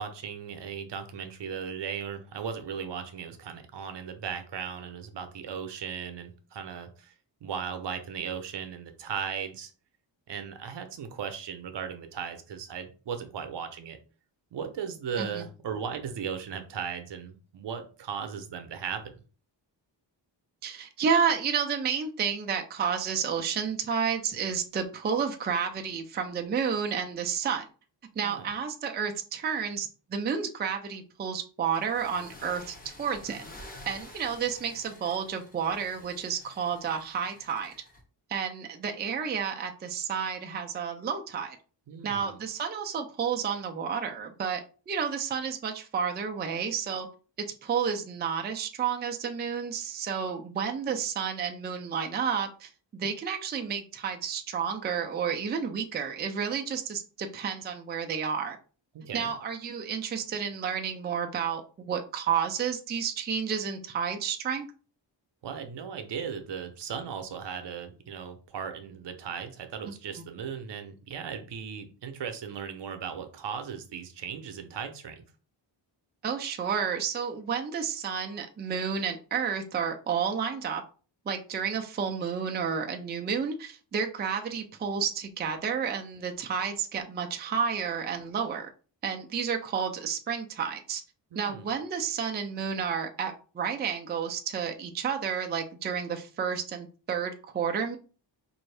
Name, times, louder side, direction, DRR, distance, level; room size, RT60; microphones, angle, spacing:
voice 1, 0.0-7.1 7.4-9.7 10.3-14.0 14.5-19.2 28.2-28.5 41.9-42.4 58.9-59.3 65.4-75.2 91.3-91.7, right 7 dB, 65° right, 7 dB, 0.7 m, -37 dB
voice 2, 20.6-27.6 28.2-33.4 33.9-37.7 38.3-41.6 42.0-44.6 44.9-47.1 47.6-58.6 59.1-64.7 76.2-80.8 81.3-88.7 89.0-91.0 91.3-98.0, right 7 dB, 25° right, 4 dB, 0.4 m, -31 dB
sound 1, 31.7-38.0, left 1 dB, 20° left, 0.8 m, -49 dB
4.4 x 2.6 x 3.3 m, 0.37 s
wide cardioid pair, 165°, 45 cm